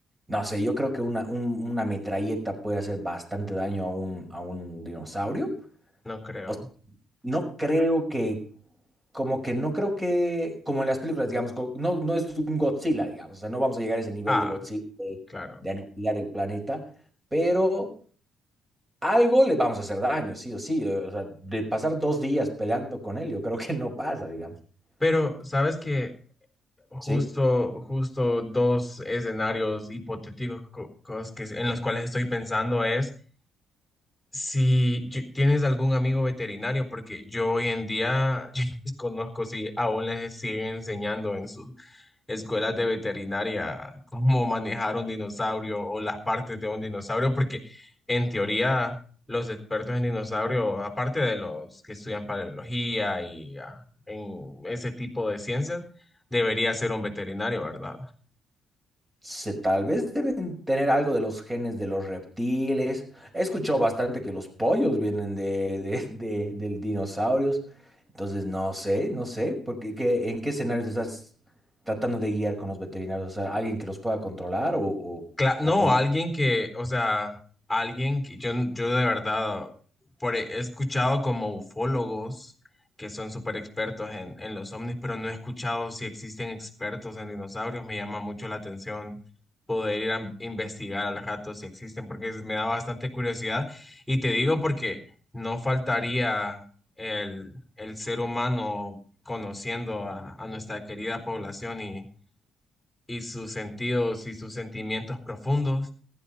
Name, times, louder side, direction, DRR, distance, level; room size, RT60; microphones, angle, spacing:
voice 1, 0.3-5.6 6.5-6.6 7.2-8.4 9.1-15.2 15.6-16.8 17.3-17.9 19.0-24.5 27.0-27.3 59.2-67.6 68.1-71.2 71.9-75.2 75.8-75.9, equal, 20° right, 4 dB, 5.4 m, -27 dB
voice 2, 6.0-6.7 14.3-14.6 15.3-15.6 25.0-26.1 26.9-33.1 34.3-49.0 49.3-55.9 56.3-58.1 75.4-77.4 77.7-79.7 80.2-82.5 83.0-89.2 89.7-95.0 95.3-96.6 97.0-99.0 99.3-102.0 103.1-105.9, left 1 dB, 5° left, 5 dB, 4.0 m, -28 dB
15.0 x 11.5 x 5.6 m, 0.43 s
supercardioid pair, 75°, 0 cm